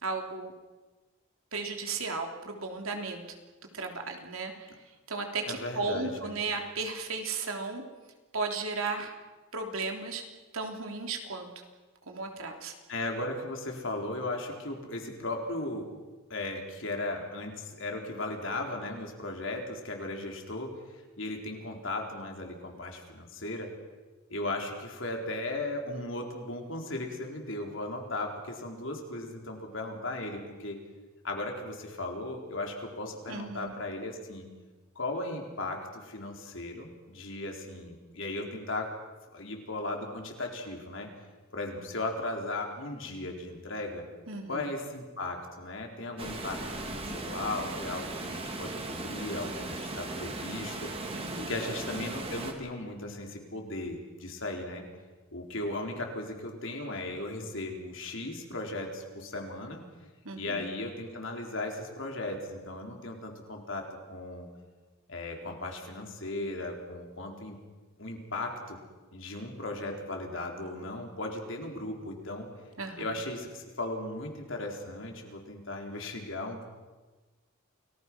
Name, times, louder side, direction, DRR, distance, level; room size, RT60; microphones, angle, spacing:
voice 1, 0.0-0.5 1.5-3.2 3.7-4.7 5.1-7.8 8.3-9.1 9.5-10.2 10.5-11.5 12.1-12.7 33.3-33.7 44.3-44.7 51.1-51.5 60.3-60.7 72.8-73.2, right 3 dB, 75° right, 3 dB, 3.5 m, -35 dB
voice 2, 5.5-6.4 12.9-15.9 16.3-20.7 21.2-23.7 24.3-30.8 31.2-34.5 34.9-39.0 39.3-41.1 41.5-44.0 44.5-50.9 51.5-54.8 55.3-59.8 60.4-64.5 65.1-67.6 68.0-68.8 69.1-72.5 73.0-76.6, left 2 dB, 60° left, 2 dB, 4.1 m, -36 dB
Water, 46.2-52.5, right 2 dB, 25° right, 2.6 m, -37 dB
29.0 x 19.5 x 6.2 m, 1.2 s
head